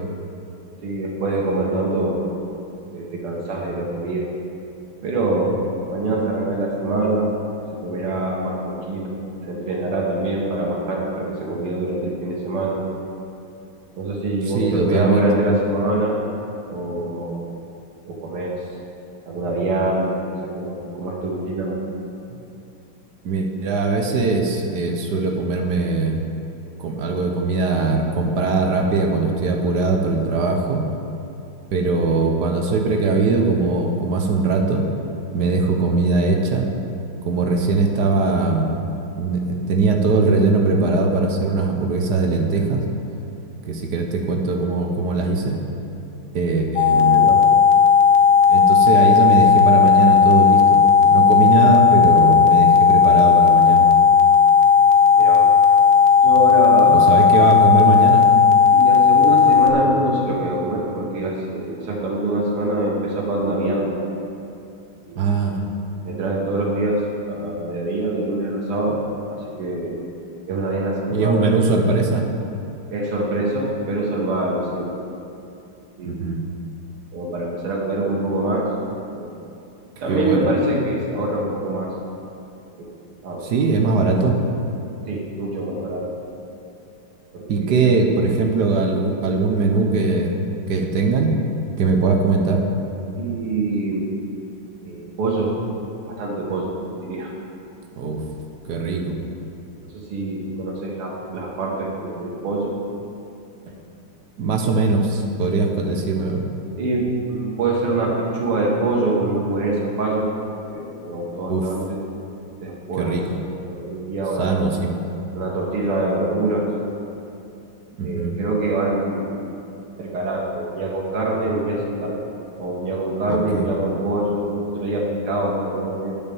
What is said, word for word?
Sí, pueden comer tanto que te cansás de la comida. Pero mañana se arranca la semana, se comerá más tranquilo, se entrenará también para bajar lo que se comió durante el fin de semana. No sé si vos Sí, te cuidás durante la totalmente. semana o, o comés alguna vianda, no sé cómo, cómo es tu rutina. Mira, a veces eh, suelo comerme com- algo de comida comprada rápida cuando estoy apurado por el trabajo, pero cuando soy precavido, como, como hace un rato, me dejo comida hecha. Como recién estaba, tenía todo el relleno preparado para hacer unas hamburguesas de lentejas, que si querés te cuento cómo, cómo las hice. Eh, em, entonces ahí ya me dejé para mañana todo listo. No comí nada, pero me dejé preparado para mañana. Mira, yo ¿Vos ahora, sabés qué vas a comer mañana? y hace una semana no sé lo que voy a comer, porque hace exactamente una semana empecé a pagar una vianda. Ah, Me traen todos los días a mediodía, de lunes a sábado, así que es una vianda y es un menú saludable. sorpresa. Es sorpresa, pero saludable, sí. Y Ujú. como para empezar a comer un poco más. Qué También me bueno. parece que se ahorra un poco más. Ah, Sí, es más barato. sí, mucho más barato. ¿Y Porque qué, por ejemplo, algún, algún menú que, que tengan que me puedas comentar? y eh, pollo, bastante pollo, diría. Uf, qué rico. No sé si conoces la- las partes del del pollo. Más o menos, podrías decirme. Y puede ser una pechuga de pollo con un puré de zapallo, que me gustó Uf, bastante. qué Después rico. eh, iría una, Sano, sí. una tortilla de verduras. Eh, Ujú. creo que van intercaladas, un día con carne, un día sin carne. O un día con carne, Ok. un día con pollo, otro día pescado, ¿no? También.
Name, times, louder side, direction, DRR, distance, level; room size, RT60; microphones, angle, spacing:
voice 1, 0.8-2.3 2.9-4.3 5.0-5.6 5.9-7.3 7.8-9.2 9.5-12.8 14.0-16.2 16.7-17.4 18.1-18.7 19.3-21.8 46.9-47.4 55.2-55.5 56.2-57.1 58.7-63.9 65.1-65.3 66.0-67.0 67.3-69.0 69.3-70.0 70.5-71.6 72.9-75.0 76.0-76.3 77.1-78.6 79.1-79.4 80.0-81.9 82.8-82.9 83.2-83.4 85.1-86.1 87.3-87.9 93.2-94.3 94.8-95.6 96.1-96.7 97.0-97.3 98.9-99.1 99.9-102.7 106.7-110.3 110.7-112.0 112.6-113.2 113.6-114.6 115.3-116.7 118.0-119.5 120.0-122.2 122.6-126.1, right 2 dB, 85° right, -3 dB, 2.2 m, -24 dB
voice 2, 14.5-15.3 23.2-26.2 26.8-30.8 31.7-34.9 35.3-36.7 37.2-38.8 39.2-42.8 43.6-45.6 46.3-47.4 48.5-50.8 51.1-53.9 56.9-58.2 65.2-65.7 71.1-72.3 76.0-76.4 80.1-80.5 83.4-84.4 87.5-90.4 90.7-91.3 91.8-92.6 98.0-98.2 98.7-99.1 104.4-106.4 111.5-111.7 113.0-113.2 114.4-115.0 118.0-118.4 123.3-123.7, right 3 dB, 60° right, 3 dB, 1.2 m, -20 dB
sound 1, 46.8-59.7, left 6 dB, 90° left, 1.7 m, -14 dB
8.9 x 6.4 x 7.0 m, 2.7 s
omnidirectional pair, 2.4 m